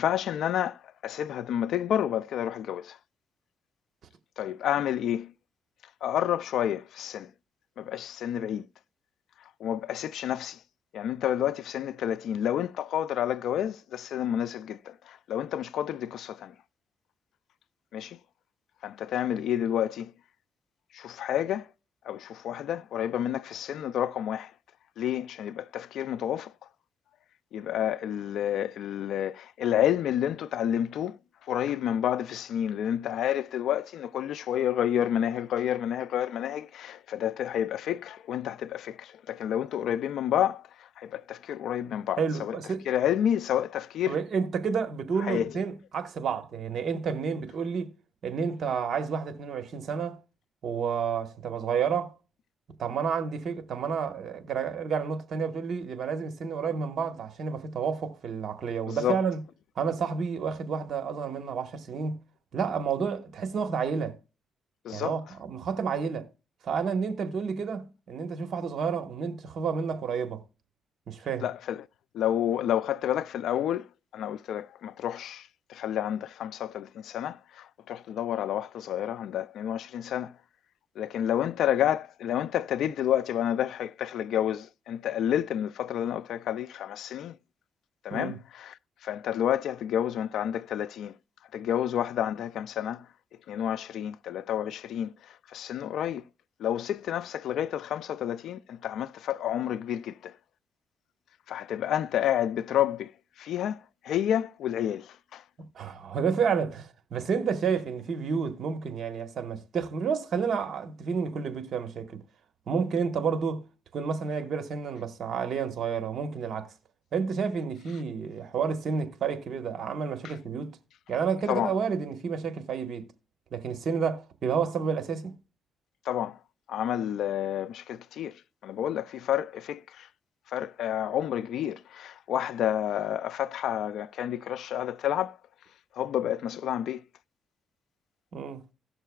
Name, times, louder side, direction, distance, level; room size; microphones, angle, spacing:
voice 1, 0.0-3.0 4.4-5.3 6.0-7.3 7.8-8.7 9.6-10.6 10.9-16.5 17.9-18.2 18.8-20.1 20.9-21.7 22.1-24.5 25.0-26.5 27.5-31.2 31.5-40.6 41.0-42.5 42.9-44.2 45.3-45.5 58.9-59.2 64.8-65.1 71.4-71.8 72.1-73.9 74.1-80.3 81.0-87.4 88.0-88.7 89.0-91.1 91.5-93.0 93.5-95.1 95.5-96.2 96.6-100.3 101.5-103.1 103.4-103.8 104.0-105.4 120.2-120.3 121.5-121.7 126.1-126.4 126.7-128.3 128.6-130.1 130.5-135.4 136.0-137.0, left 10 dB, 75° left, 0.3 m, -29 dB
voice 2, 42.2-42.9 44.1-47.9 48.2-50.2 50.6-52.1 52.8-59.4 59.8-62.2 62.5-64.2 64.9-66.3 66.6-70.4 71.1-71.5 88.1-88.4 105.7-112.2 112.7-113.6 113.9-116.7 117.1-120.8 121.1-123.1 123.5-125.4 138.3-138.6, right 6 dB, 60° right, 1.2 m, -30 dB
16.5 x 6.5 x 2.3 m
cardioid pair, 90°, 0 cm